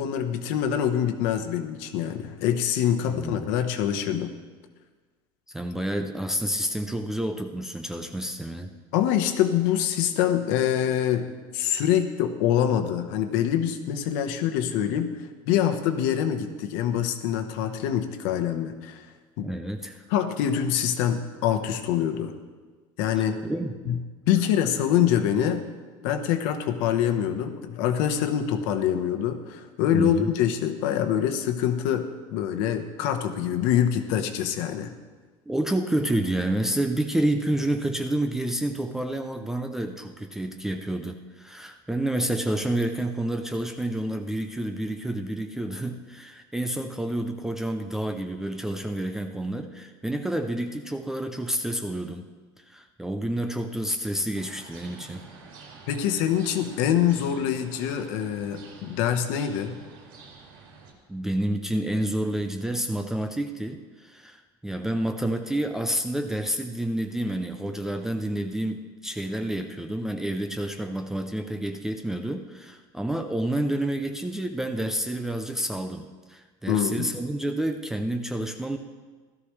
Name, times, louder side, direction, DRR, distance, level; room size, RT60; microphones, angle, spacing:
voice 1, 0.0-4.3 8.9-15.1 15.5-19.1 19.4-19.5 20.1-22.3 23.0-23.4 23.9-24.0 24.3-25.7 26.0-34.9 55.9-59.8 76.7-77.1, left 9 dB, 65° left, 6 dB, 1.1 m, -25 dB
voice 2, 3.1-3.5 5.5-8.7 19.4-20.0 23.2-24.0 29.9-30.3 35.5-52.3 52.7-55.3 61.1-78.8, right 1 dB, 5° right, 6 dB, 0.4 m, -29 dB
sound 1, 54.3-60.9, right 4 dB, 80° right, 3.3 m, -48 dB
16.5 x 13.0 x 3.2 m, 1.4 s
cardioid pair, 175°, 12 cm